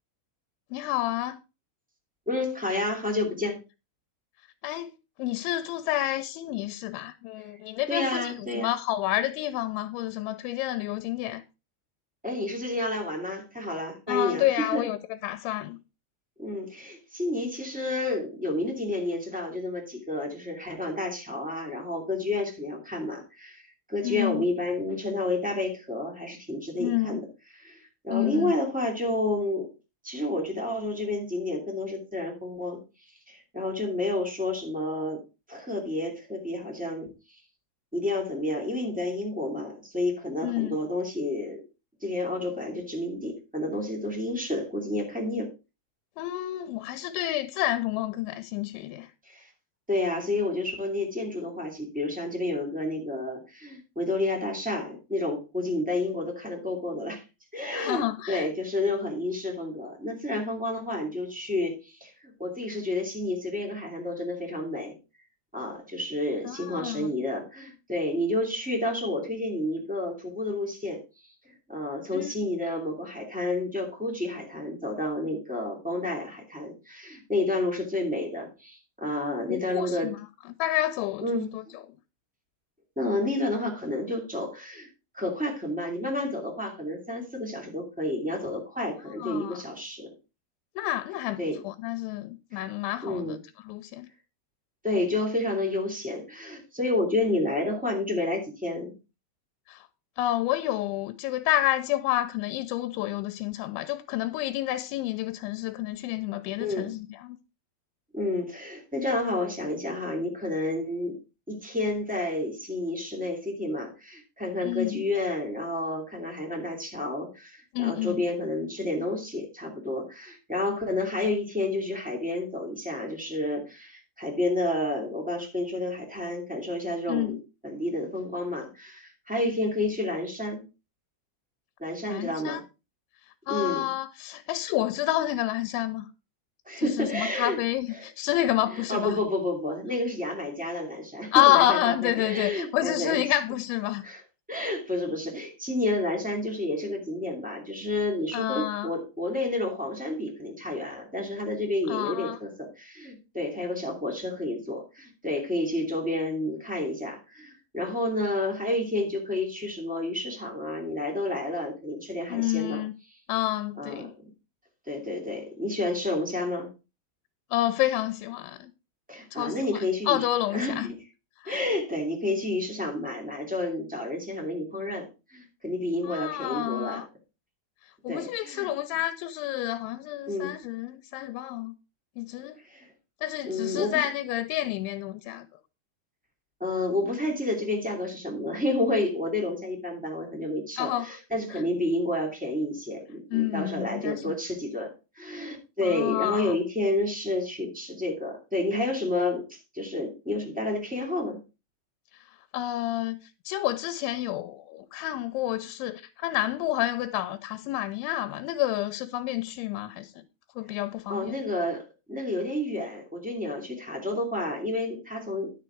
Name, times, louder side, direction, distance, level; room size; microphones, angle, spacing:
voice 1, 0.7-1.4 4.6-4.9 5.2-11.4 14.1-15.0 15.2-15.8 24.0-24.4 26.8-27.2 28.1-28.5 40.4-40.8 46.2-49.1 57.7-58.5 66.5-67.1 72.1-72.4 79.5-80.2 80.6-81.6 89.2-89.6 90.8-91.4 91.6-93.4 93.7-94.1 99.7-99.9 100.2-107.4 114.6-115.0 117.7-118.2 127.1-127.4 129.5-129.6 132.1-132.6 133.5-136.1 136.8-139.2 141.3-144.0 148.3-148.9 151.9-152.4 162.3-162.9 163.3-164.1 167.5-168.7 169.3-170.9 171.4-171.6 176.1-177.1 178.0-181.7 182.2-182.6 183.2-185.5 190.8-191.1 191.5-191.6 193.3-194.4 195.8-196.6 202.5-203.2 203.5-210.1 210.6-211.4, left 15 dB, 85° left, 3.0 m, -29 dB
voice 2, 2.2-3.6 7.9-8.7 12.2-14.9 16.4-27.2 27.5-29.7 30.0-32.8 33.3-35.2 35.5-37.1 37.9-41.6 42.0-45.5 49.2-49.5 49.9-57.2 57.5-64.9 65.5-71.0 71.7-80.1 81.2-81.7 82.9-84.9 85.1-90.1 91.4-91.6 92.5-92.6 93.0-93.4 94.8-98.9 106.6-106.9 108.1-111.2 111.5-130.6 131.8-132.6 133.5-133.9 136.6-137.6 137.9-138.1 138.7-143.2 144.0-144.2 144.5-162.8 163.1-163.2 163.8-164.1 164.9-166.7 169.1-170.3 170.5-171.0 171.5-177.1 178.1-178.7 180.3-180.5 182.6-182.9 183.4-184.0 186.6-201.4 211.1-211.8 212.1-215.5, left 2 dB, 5° right, 1.1 m, -30 dB
11.5 x 6.6 x 4.5 m
omnidirectional pair, 5.3 m